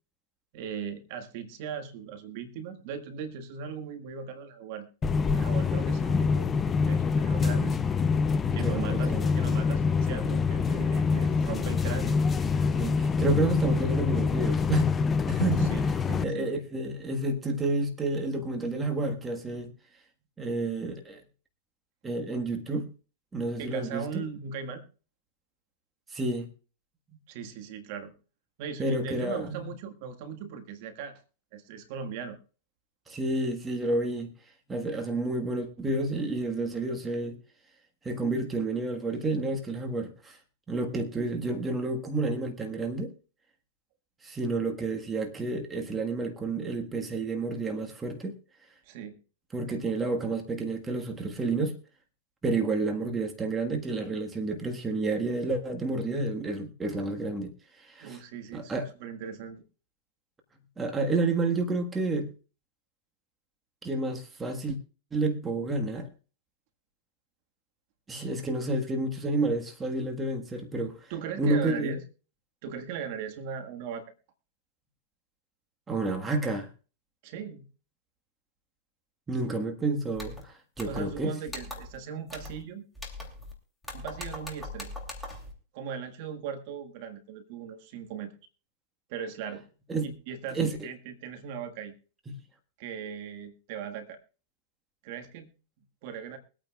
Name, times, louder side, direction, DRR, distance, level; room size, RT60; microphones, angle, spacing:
voice 1, 0.5-4.9 5.3-6.5 6.8-7.8 8.5-12.2 15.4-16.5 23.6-24.8 27.3-28.1 28.6-31.2 31.5-32.4 48.8-49.2 58.0-59.6 71.1-72.0 72.6-74.0 77.2-77.7 80.8-82.8 83.9-84.9 85.7-88.4 89.1-89.6 90.0-91.9 92.8-94.2 95.0-95.5 96.0-96.4, right 7 dB, 55° right, 7 dB, 1.6 m, -38 dB
sound 1, 5.0-16.2, left 5 dB, 20° left, 0.6 m, -26 dB
voice 2, 8.6-9.3 12.7-14.9 15.3-15.7 16.2-19.7 20.4-21.2 22.0-22.9 23.3-24.2 26.1-26.5 28.8-29.6 33.1-34.3 34.7-37.4 38.0-40.4 40.7-43.1 44.2-48.4 49.5-51.8 52.4-58.2 58.5-58.9 60.8-62.3 63.8-64.8 65.1-66.1 68.1-71.0 71.4-71.9 75.9-76.7 79.3-81.3 89.9-90.1 90.5-90.9, right 2 dB, 15° right, 4 dB, 1.5 m, -30 dB
sound 2, 80.1-80.4 80.8-81.2 81.5-82.0 82.3-82.6 82.9-83.5 83.8-85.5, left 2 dB, 5° left, 2.9 m, -40 dB
23.0 x 8.9 x 2.4 m, 0.37 s
hypercardioid pair, 115°, 0 cm